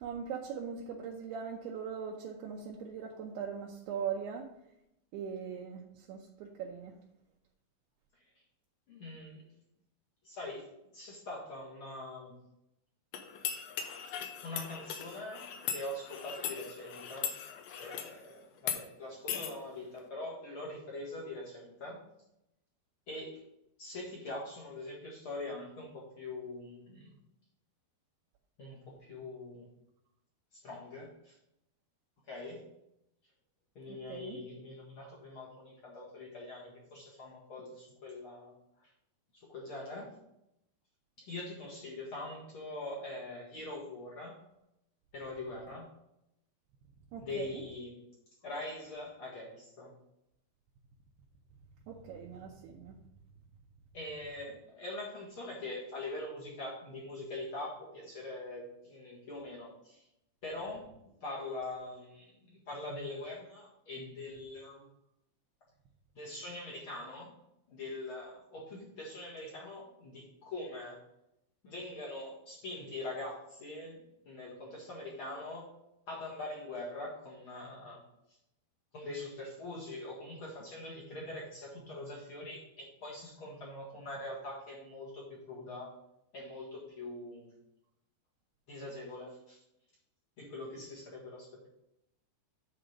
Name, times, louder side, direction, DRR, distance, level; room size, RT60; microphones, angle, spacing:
voice 1, 0.0-4.5 5.1-7.0 33.9-34.4 35.0-35.1 47.1-47.6 51.9-53.0, right 7 dB, 80° right, -1 dB, 2.7 m, -40 dB
voice 2, 8.9-9.5 10.2-12.4 14.4-17.4 17.7-22.0 23.1-23.4 23.8-27.2 28.6-29.7 30.5-31.4 32.3-32.6 33.7-38.9 39.3-40.1 41.2-44.4 45.1-45.9 47.2-48.0 48.4-49.9 53.9-60.0 60.4-60.9 61.2-64.9 66.1-67.3 67.7-71.0 71.6-75.7 76.1-78.0 78.9-85.9 86.3-87.6 88.7-89.6 90.4-91.7, left 2 dB, 55° left, -4 dB, 1.5 m, -43 dB
Stirring tea, 13.1-18.2 18.6-18.8 19.3-19.5, left 8 dB, 75° left, 2.5 m, -39 dB
10.0 x 4.0 x 5.1 m, 0.82 s
omnidirectional pair, 4.8 m